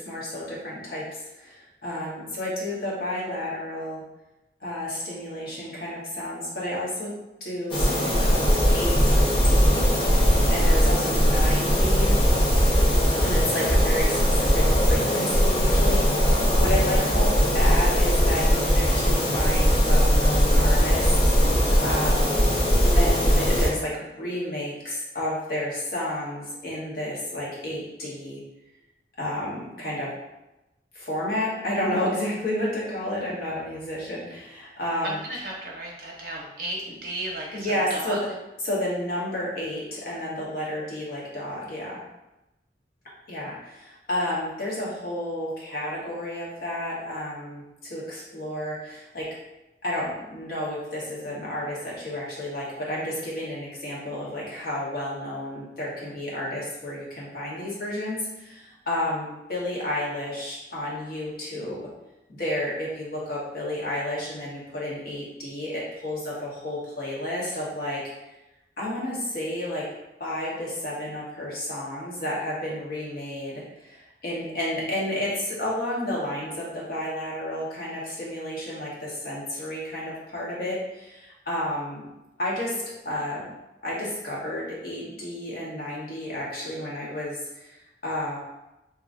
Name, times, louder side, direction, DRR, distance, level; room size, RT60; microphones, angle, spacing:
voice 1, 0.0-4.0 4.6-7.1 7.4-9.0 9.3-9.9 10.5-12.1 13.2-21.1 21.4-22.4 22.9-28.4 29.2-30.1 30.9-35.2 37.5-38.3 38.6-42.0 43.3-49.3 49.8-61.8 62.3-68.0 68.8-69.8 70.2-82.1 82.4-82.7 83.0-83.5 83.8-88.4, left 1 dB, 55° left, -6 dB, 1.0 m, -31 dB
sound 1, 7.7-23.7, equal, 30° left, 0.7 m, -20 dB
voice 2, 35.0-38.2, right 1 dB, 55° right, -3 dB, 0.8 m, -34 dB
3.7 x 2.9 x 2.5 m, 0.97 s
head